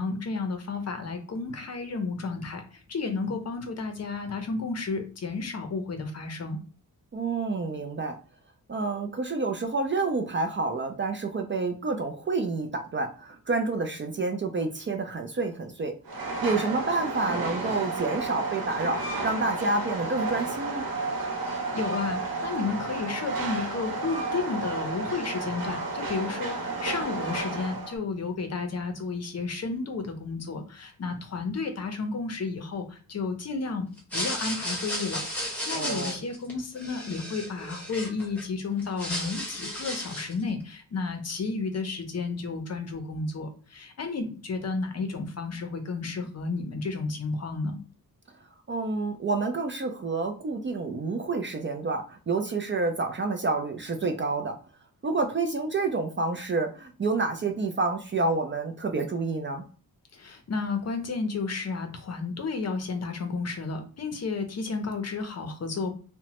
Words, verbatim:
这样的方法来公开任务状态，这也能够帮助大家达成共识，减少误会的发生。嗯，明白。嗯，可是有时候任务排好了，但是会被各种会议打断，专注的时间就被切得很碎很碎。有什么办法能够减少被打扰，让大家变得更专心呢？有啊，那你们可以设定一个固定的无会时间段，就比如说上午的时间就留给大家做一些深度的工作。那团队达成共识以后，就尽量不要安排会议了。那有哦，些公司呢，也会把会议集中到某几个小时内，那其余的时间就专注工作。哎，你觉得哪一种方式会更适合你们这种情况呢？嗯，我们更适合固定无会时间段儿，尤其是早上的效率是最高的。如果推行这种方式，有哪些地方需要我们特别注意呢？那关键就是啊，团队要先达成共识了，并且提前告知好合作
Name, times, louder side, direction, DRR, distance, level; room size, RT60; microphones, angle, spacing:
voice 1, 0.0-6.6 21.5-47.8 60.1-65.9, left 4 dB, 45° left, 6 dB, 0.6 m, -32 dB
voice 2, 7.1-8.1 8.7-15.9 16.4-20.9 35.7-36.2 48.7-54.6 55.0-59.6, right 3 dB, 35° right, 5 dB, 0.4 m, -29 dB
Train, 16.1-28.0, right 3 dB, 70° right, 0.9 m, -32 dB
sound 1, 34.0-38.4 38.8-40.4, equal, 5° left, 1.3 m, -34 dB
2.9 x 2.1 x 2.8 m, 0.38 s
wide cardioid pair, 115°, 36 cm